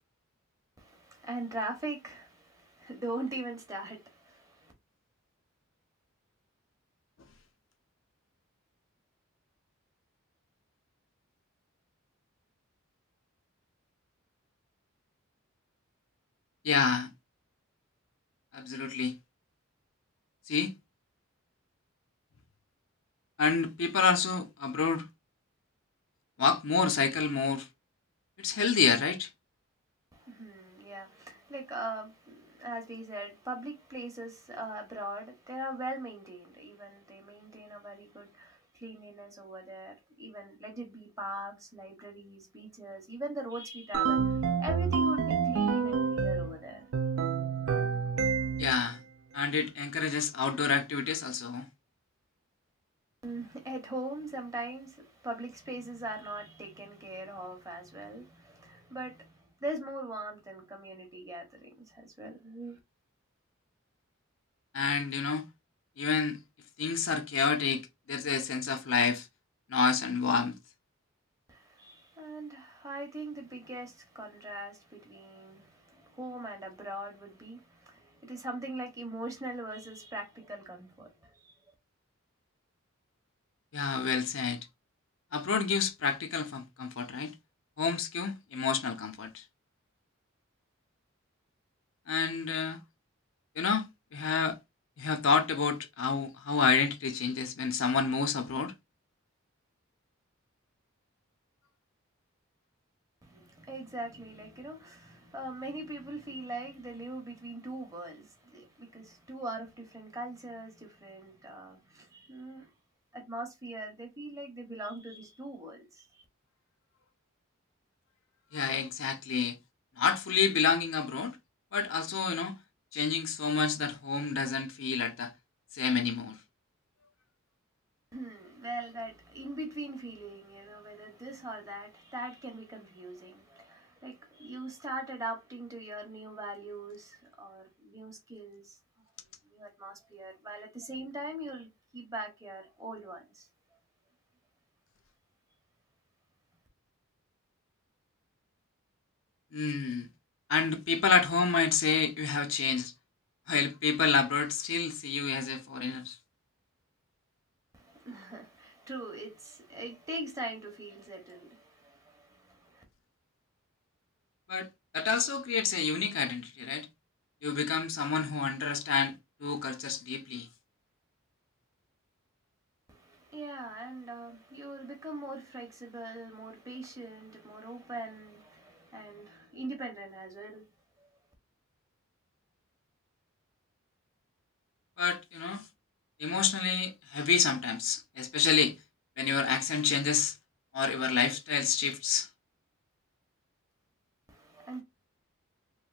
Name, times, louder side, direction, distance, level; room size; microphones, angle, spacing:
voice 1, 0.8-4.7 30.1-46.8 53.2-62.8 71.5-81.5 103.2-112.7 113.1-116.2 128.1-138.8 139.5-143.5 157.7-162.8 172.9-180.7 194.3-194.8, right 1 dB, 15° right, 0.7 m, -41 dB
voice 2, 16.6-17.1 18.5-19.2 20.5-20.7 23.4-25.1 26.4-27.7 28.4-29.3 48.6-49.0 49.3-51.7 64.7-65.5 66.0-66.4 66.8-69.3 69.7-70.5 83.7-84.6 85.3-87.3 87.8-89.4 92.1-92.8 93.6-93.9 94.1-94.6 95.0-98.7 118.5-119.6 120.0-121.4 121.7-122.5 122.9-125.3 125.7-126.4 149.5-150.1 150.5-152.9 153.5-156.2 164.5-164.7 164.9-166.9 167.4-169.1 169.4-170.5 185.0-185.6 186.2-188.8 189.2-190.3 190.7-192.3, left 6 dB, 70° left, 0.5 m, -29 dB
sound 1, 43.9-46.6 46.9-48.8, right 6 dB, 75° right, 0.4 m, -28 dB
3.0 x 2.5 x 2.4 m
head